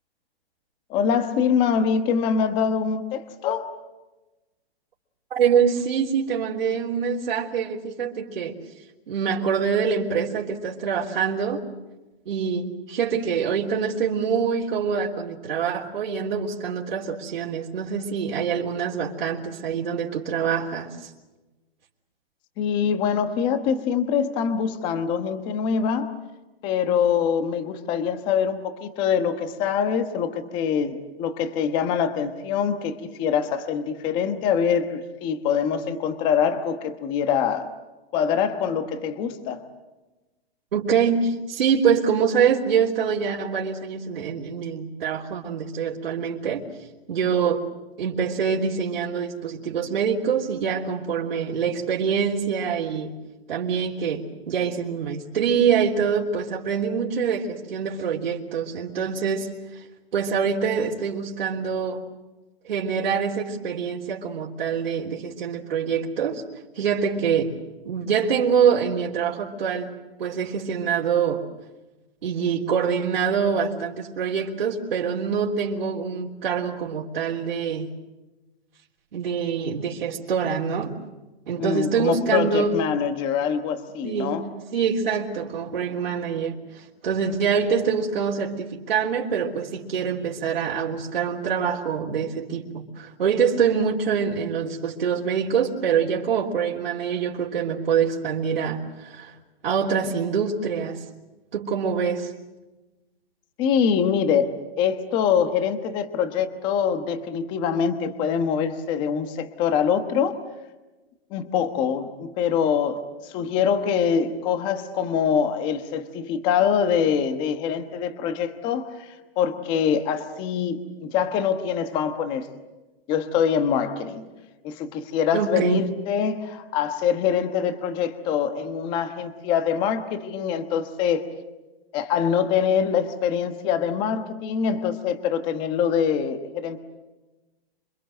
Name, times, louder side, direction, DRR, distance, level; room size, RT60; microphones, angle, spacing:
voice 1, 0.9-3.7 22.6-26.1 26.6-37.7 38.1-39.7 81.6-84.4 103.6-110.4 111.3-122.5 123.1-124.2 124.6-131.2 131.9-136.8, left 7 dB, 15° left, 9 dB, 1.2 m, -24 dB
voice 2, 5.3-8.5 9.1-11.6 12.3-21.1 40.7-46.7 47.1-47.6 48.0-53.1 53.5-59.9 60.1-62.1 62.7-66.4 66.7-67.5 67.9-69.9 70.2-71.4 72.2-77.9 79.1-81.0 81.5-82.8 84.0-99.3 99.6-101.0 101.5-102.3 125.3-125.9, right 7 dB, 65° right, -3 dB, 3.6 m, -25 dB
27.5 x 24.5 x 7.8 m, 1.1 s
hypercardioid pair, 175°, 31 cm